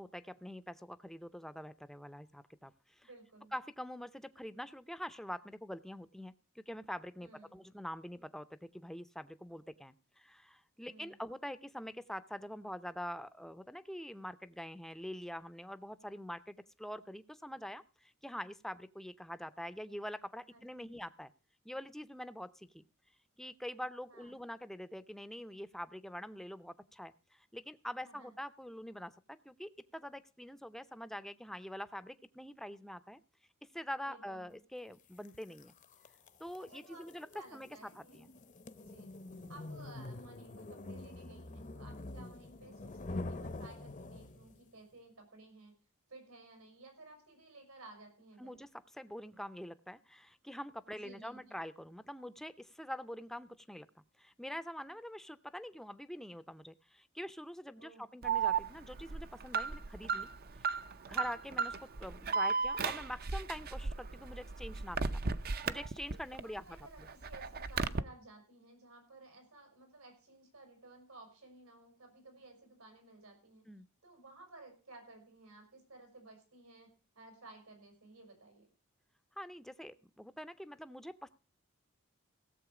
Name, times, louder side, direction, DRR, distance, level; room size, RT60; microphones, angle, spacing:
voice 1, 0.0-3.1 3.5-21.3 21.6-22.8 23.4-33.2 33.7-35.7 36.4-37.3 37.5-37.7 38.0-38.3 39.3-39.5 41.9-42.1 48.4-60.3 60.6-60.7 61.1-65.4 65.7-67.1 73.7-73.9 79.4-81.3, equal, ahead, 13 dB, 0.6 m, -45 dB
voice 2, 3.0-3.5 7.2-7.6 10.9-11.2 20.5-20.9 24.1-24.3 28.0-28.3 34.0-34.6 36.6-38.3 38.7-39.1 39.5-45.7 46.1-48.6 50.9-51.5 57.8-58.1 66.3-73.7 74.0-78.7, right 2 dB, 85° right, 4 dB, 5.7 m, -56 dB
sound 1, 35.2-44.6, left 2 dB, 35° left, 0.7 m, -46 dB
Alarm, 58.2-66.4 66.8-68.0, right 5 dB, 45° right, 0.6 m, -35 dB
17.0 x 7.7 x 4.9 m, 0.36 s
head